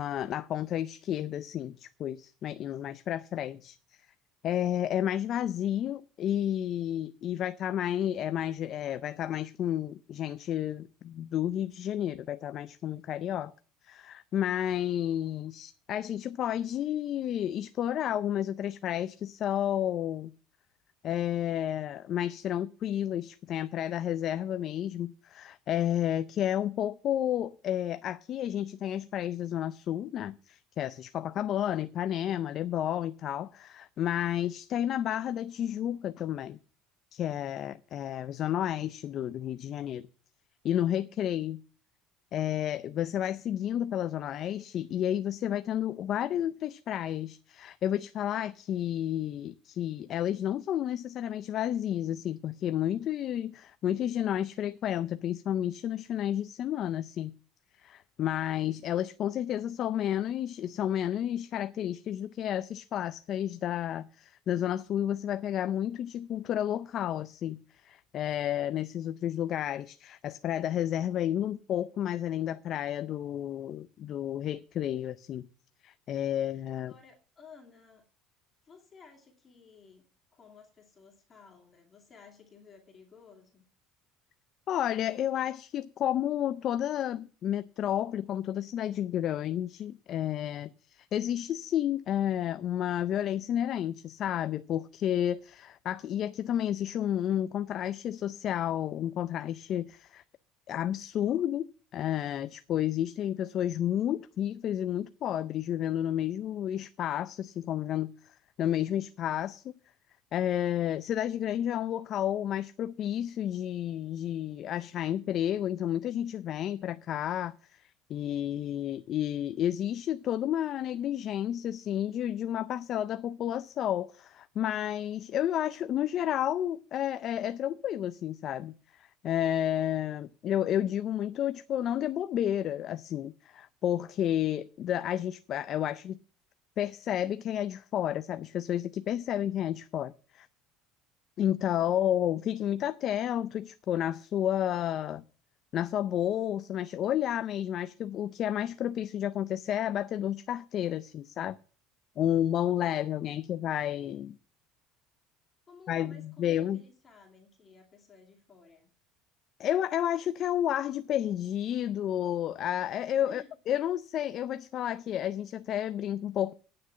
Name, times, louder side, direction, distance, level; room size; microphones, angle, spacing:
voice 1, 0.0-3.8 4.4-13.5 13.9-20.3 21.0-36.6 37.1-40.1 40.6-41.6 42.3-57.3 57.8-75.5 75.8-76.9 84.7-100.2 100.7-101.7 101.9-108.1 108.6-109.7 110.3-117.5 118.1-128.7 129.0-136.2 136.8-140.5 141.4-145.2 145.7-151.6 152.2-154.3 155.9-156.8 159.6-166.5, left 11 dB, 45° left, 0.5 m, -31 dB
voice 2, 76.7-78.1 78.6-80.0 80.3-83.6 155.7-158.9 163.3-163.5, left 5 dB, 25° left, 2.5 m, -55 dB
9.6 x 6.5 x 8.6 m
cardioid pair, 130°, 0 cm